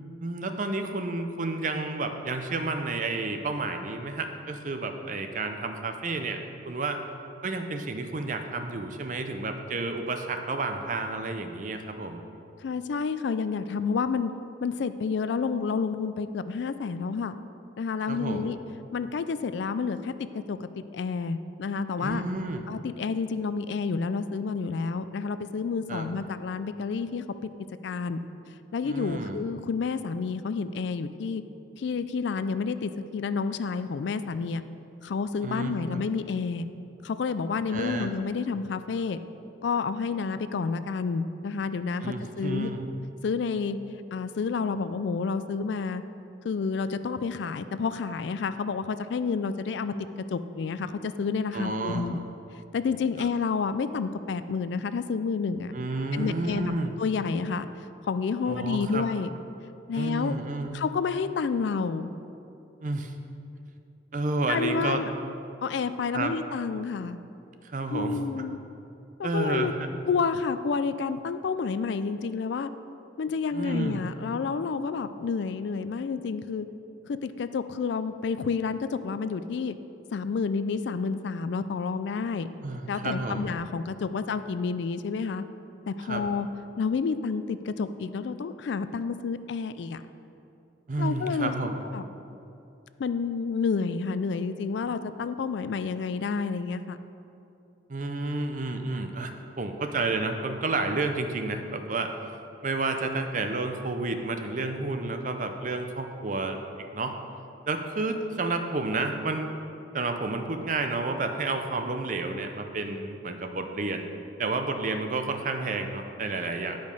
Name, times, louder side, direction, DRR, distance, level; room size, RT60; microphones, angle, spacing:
voice 1, 0.2-6.4 6.6-7.0 7.4-12.2 18.1-18.5 22.0-22.7 25.9-26.1 28.8-29.4 35.4-36.0 37.7-38.1 42.0-42.8 51.5-52.1 55.7-56.9 58.4-59.0 59.9-60.8 62.8-63.1 64.1-65.0 66.1-66.3 67.6-68.5 69.2-69.9 73.5-74.0 82.6-83.5 86.0-86.2 90.9-91.8 97.9-99.3 99.6-102.1 102.6-107.2 107.7-109.5 109.9-114.1 114.4-116.8, right 3 dB, 40° right, 6 dB, 0.6 m, -31 dB
voice 2, 12.6-14.3 14.6-17.3 17.8-18.6 18.9-22.2 22.7-27.2 27.8-28.2 28.5-31.4 31.8-34.6 35.0-36.7 37.0-39.2 39.6-42.7 43.2-43.8 44.1-46.0 46.4-49.9 50.3-52.2 52.7-55.7 56.1-56.7 57.0-57.7 58.0-59.3 59.9-60.3 60.7-62.1 64.5-65.1 65.6-67.2 67.9-68.6 69.2-69.7 70.1-72.7 73.2-76.7 77.1-79.7 80.1-82.5 82.9-85.4 85.9-86.5 86.8-90.0 91.0-91.5 91.9-92.0 93.0-97.0, left 5 dB, 70° left, 12 dB, 0.3 m, -29 dB
10.5 x 5.2 x 5.3 m, 2.7 s
head